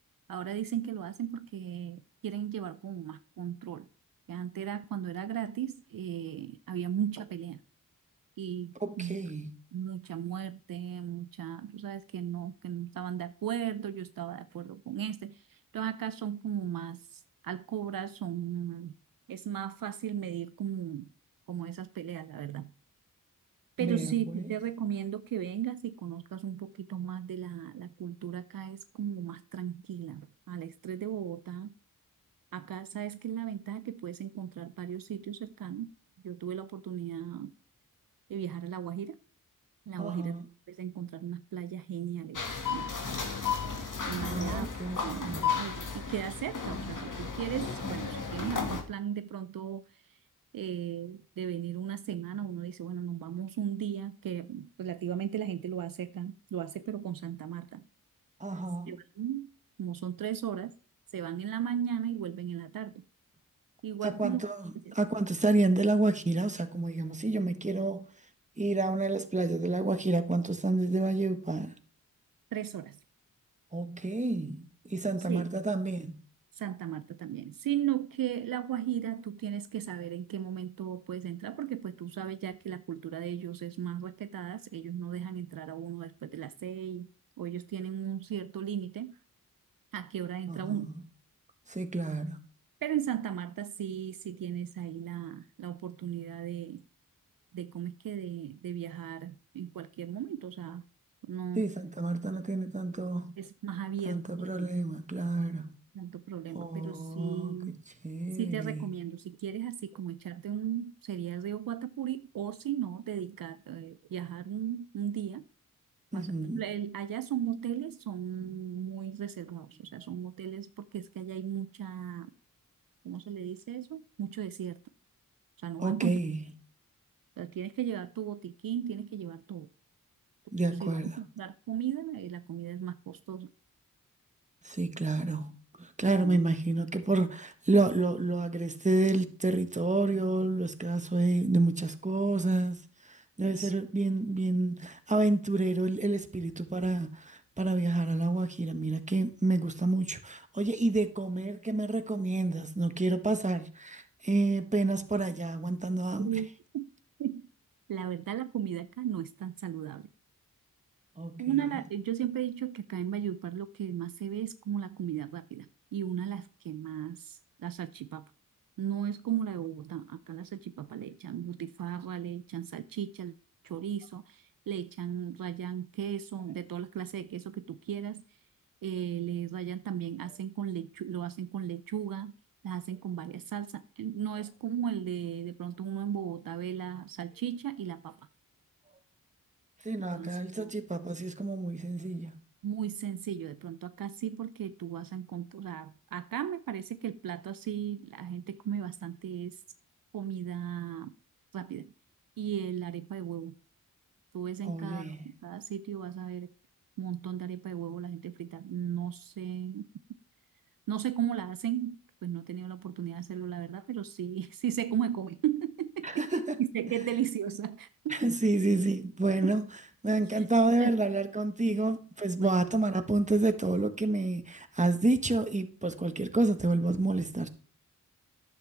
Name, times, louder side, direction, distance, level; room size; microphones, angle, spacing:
voice 1, 0.3-3.9 4.3-7.6 8.4-9.2 9.7-18.9 19.3-21.1 21.5-22.7 23.8-31.7 32.5-35.9 36.2-37.5 38.3-39.2 39.9-40.3 40.7-42.4 42.7-42.9 44.1-44.7 45.0-49.8 50.5-57.8 58.9-59.5 59.8-60.7 61.1-63.0 63.8-64.4 64.7-65.0 72.5-73.0 75.3-75.5 76.5-87.1 87.4-89.1 89.9-90.9 92.8-96.8 97.5-100.8 101.3-101.6 103.4-104.7 105.9-107.8 108.4-115.4 116.1-122.3 123.0-124.8 125.6-126.2 127.4-129.7 130.8-133.5 136.0-136.4 143.6-143.7 156.2-156.5 156.7-156.9 157.2-157.4 157.9-160.1 161.4-168.2 168.8-173.3 173.6-178.2 178.8-182.3 182.6-188.2 190.0-190.8 192.6-199.6 200.1-201.1 201.5-201.9 202.4-203.5 204.3-205.1 205.4-206.5 207.0-209.9 210.9-212.0 212.2-216.3 216.6-218.3 219.4-219.5 220.3-220.4 220.8-220.9 222.4-222.6, right 10 dB, 75° right, 0.5 m, -36 dB
voice 2, 8.8-9.5 23.8-24.4 40.0-40.4 44.3-45.5 58.4-59.0 64.0-64.7 64.9-68.1 68.6-71.7 73.7-76.2 90.5-90.9 91.7-92.4 101.5-103.3 104.1-105.7 106.5-107.7 108.0-108.9 116.1-116.6 125.8-126.4 130.5-131.1 134.6-135.5 135.8-142.8 143.1-156.3 161.2-161.6 189.8-192.3 204.7-205.3 216.0-216.6 218.1-219.6 220.0-227.5, right 2 dB, 20° right, 1.3 m, -29 dB
sound 1, 42.3-48.8, left 5 dB, 60° left, 2.0 m, -34 dB
11.0 x 7.5 x 3.4 m
cardioid pair, 55°, 35 cm